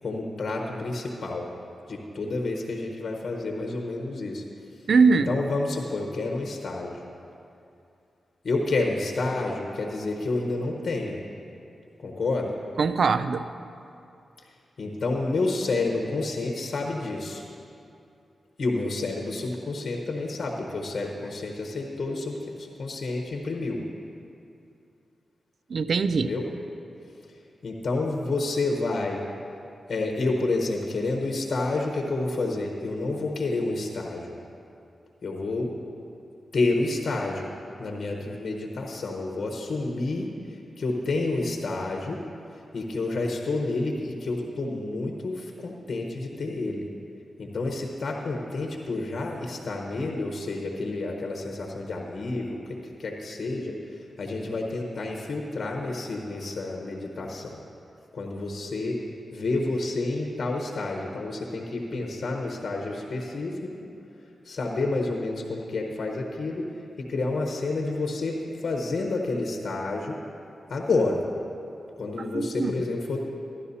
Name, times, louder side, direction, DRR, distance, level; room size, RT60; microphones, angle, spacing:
voice 1, 0.0-1.5 1.9-4.4 5.1-7.0 8.4-11.2 12.0-12.5 14.8-17.4 18.6-23.8 26.1-26.5 27.6-29.3 29.9-34.4 35.2-35.7 36.5-37.5 37.8-42.2 42.7-46.9 47.4-57.6 58.1-59.0 59.3-63.9 64.4-66.7 67.0-70.2 70.7-71.3 72.0-73.2, left 2 dB, 65° left, 1 dB, 1.0 m, -29 dB
voice 2, 4.9-5.3 12.8-13.4 25.7-26.3 72.3-72.7, right 4 dB, 70° right, 12 dB, 0.4 m, -21 dB
15.0 x 11.5 x 2.8 m, 2.6 s
cardioid pair, 45°, 0 cm